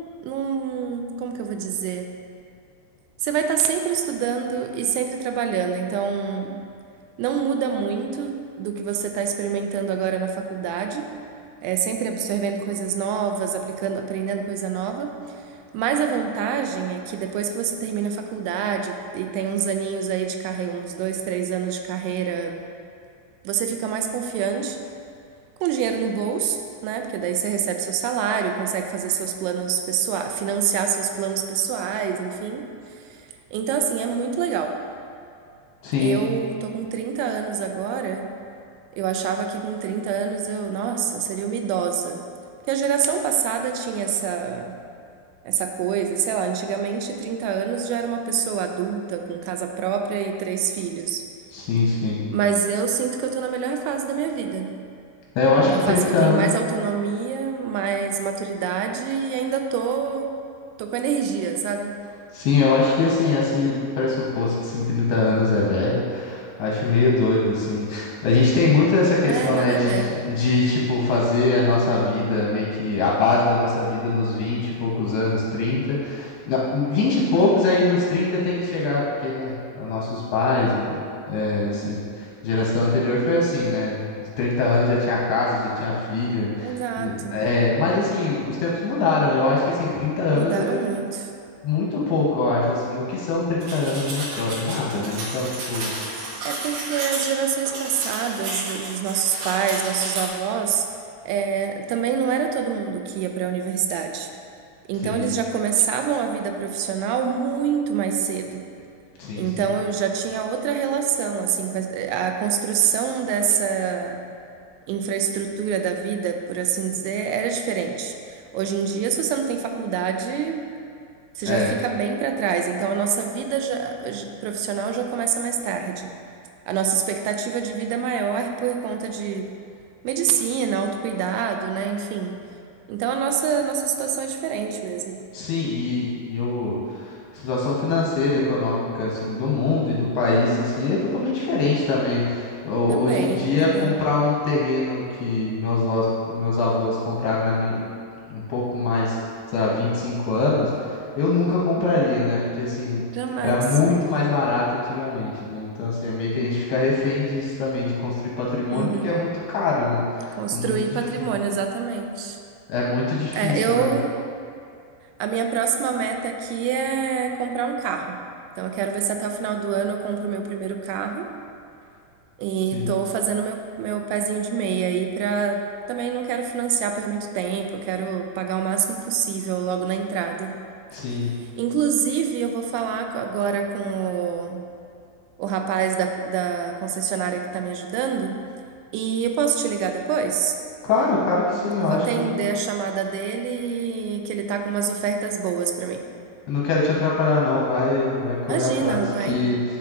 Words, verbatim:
num, como que eu vou dizer? Você vai estar sempre estudando e sempre trabalhando, então não muda muito do que você está experimentando agora na faculdade, é sempre absorvendo coisas novas, aplicando, aprendendo coisa nova, mas a vantagem é que depois que você termina a faculdade e tem uns aninhos aí de carreira, uns dois, três anos de carreira, você fica mais confiante, com dinheiro no bolso, né? Porque daí você recebe seu salário, consegue fazer seus planos pessoais, financiar seus planos pessoais, enfim. Então, assim, é muito legal. Sim. Eu tô com trinta anos agora, eu achava que com trinta anos eu, nossa, seria uma idosa. Porque a geração passada tinha essa, essa coisa, sei lá, antigamente trinta anos já era uma pessoa adulta, com casa própria e três filhos. Sim, sim. Mas eu sinto que eu tô na melhor fase da minha vida. É, eu acho que eu fica... tenho mais autonomia, mais maturidade e ainda tô, tô com energia, sabe? Sim, eu acho que assim, assim parece um posto assim, que trinta anos é velho, acho meio doido, assim. A gente tem muito essa questão, é, né, de, de tipo, fazer a nossa vida, meio que a base da nossa vida nos vinte e poucos anos, trinta. vinte e poucos, aí nos trinta tem que chegar, porque né, os nossos pais, é, assim, geração anterior foi assim, né? trinta anos já tinha casa, já tinha filha. Exato. É, mas assim, os tempos mudaram. Eu acho que assim, trinta anos mudaram é muito. muito pouco, eu acho. Assim, o que são trinta anos de história? Nada, né? Então, tipo... É porque as gerações passadas, os nossos pais, nossos avós, é, também não era todo mundo que ia para a universidade. Então, Sim. eles já começavam a vida profissional muito mais cedo. Sim. Então eu já tinha outra relação, assim, a construção dessa infraestrutura da vida, por assim dizer, era diferente. Hoje em dia, se você não tem faculdade, você já é. fica bem para trás. Então a nossa vida já, profissional já começa mais tarde. A nossa expectativa de vida é maior por conta de medicina, autocuidado, né, enfim. Então a nossa, nossa situação é diferente mesmo. Sim, e eu... a situação financeira, econômica assim, do mundo e do país assim, é totalmente diferente também. Hoje em dia, comprar um terreno que meus, meus avós compraram um pouco mais, sei lá, vinte e cinco anos, eu nunca compraria, né? Porque assim, Jamais. era muito mais barato antigamente. Né? Então, assim, é meio que a gente fica refém disso também, de construir patrimônio, uhum. porque é muito caro, né? Construir muito... patrimônio, exatamente. É muito difícil. É, eu... né? A minha próxima meta aqui é comprar um carro. Então eu quero ver se até o final do ano eu compro o meu primeiro carro. E estou fazendo meu, meu pezinho de meia aí pra... Também não quero financiar por muito tempo, quero pagar o máximo possível logo na entrada. Sim. Inclusive eu vou falar agora com o, o rapaz da, da concessionária que está me ajudando. E eu posso te ligar depois? Claro, claro que sim. Vou atender a chamada dele e que ele tá com umas ofertas boas pra mim. Eu não quero te atrapalhar não, vai... vai Imagina, vai.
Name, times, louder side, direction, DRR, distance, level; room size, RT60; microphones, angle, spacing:
voice 1, 0.2-2.1 3.2-6.6 7.2-11.1 11.6-15.4 15.7-22.6 23.4-24.8 25.6-26.6 26.8-32.6 33.1-33.2 33.5-34.8 36.0-38.3 38.9-42.2 42.7-44.7 45.4-51.2 52.3-54.7 55.6-60.3 60.8-62.0 69.3-70.1 81.7-81.9 86.6-87.4 90.3-91.3 94.9-95.1 96.5-100.9 101.3-104.3 104.9-108.6 109.4-114.2 114.9-120.6 121.4-126.1 126.7-129.5 130.0-132.3 132.9-135.2 142.9-144.0 151.8-152.0 153.1-153.6 158.7-159.1 160.4-162.4 163.3-164.2 165.2-168.2 168.6-171.3 172.4-175.6 175.9-180.6 181.6-184.6 185.4-188.4 188.9-190.5 191.8-196.0 198.5-199.4, right 7 dB, 90° right, 5 dB, 2.9 m, -26 dB
voice 2, 35.8-36.3 51.5-52.2 55.4-56.5 62.3-81.0 81.3-90.8 91.6-96.3 105.0-105.3 109.2-109.7 121.5-121.7 135.3-147.8 148.3-149.2 149.5-153.0 153.4-161.3 162.7-163.9 172.7-172.9 180.9-181.3 190.8-192.3 196.5-199.6, left 3 dB, 75° left, -4 dB, 2.5 m, -23 dB
sound 1, 93.6-97.3 97.7-100.3, right 2 dB, 70° right, 2.6 m, -32 dB
10.5 x 5.9 x 2.4 m, 2.5 s
omnidirectional pair, 5.2 m